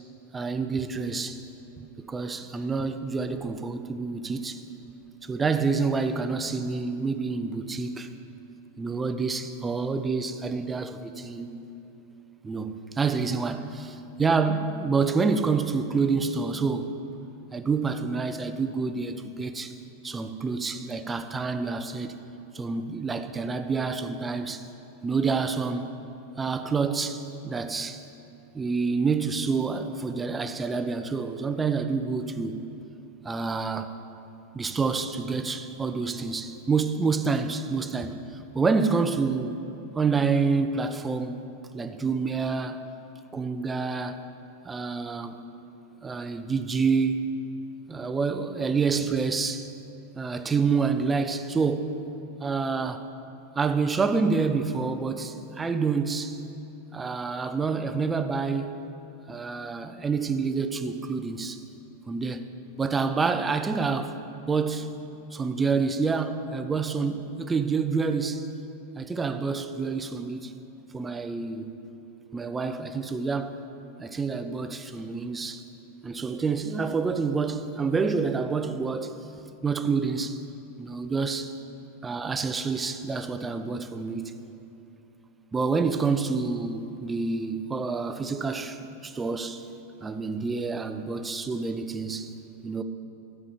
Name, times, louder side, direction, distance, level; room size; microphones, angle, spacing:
voice 1, 0.3-1.4 2.0-4.6 5.2-8.1 8.8-11.7 12.4-17.0 17.5-19.7 20.0-22.2 22.5-24.7 25.0-25.9 26.4-28.0 28.5-32.7 33.2-33.9 34.5-38.2 38.5-39.7 40.0-41.4 41.7-42.8 43.3-44.2 44.6-45.4 46.0-47.3 47.9-49.7 50.2-52.0 52.4-53.0 53.6-56.4 56.9-58.8 59.3-61.6 62.1-62.5 62.8-64.2 64.5-65.0 65.3-68.5 69.0-70.6 70.9-71.7 72.3-73.6 74.0-75.6 76.0-79.1 79.6-80.4 80.8-81.5 82.0-84.3 85.5-89.7 90.0-92.3 92.6-92.8, right 4 dB, 15° right, 0.4 m, -28 dB
11.5 x 4.6 x 5.6 m
figure-of-eight pair, 90°, 0 cm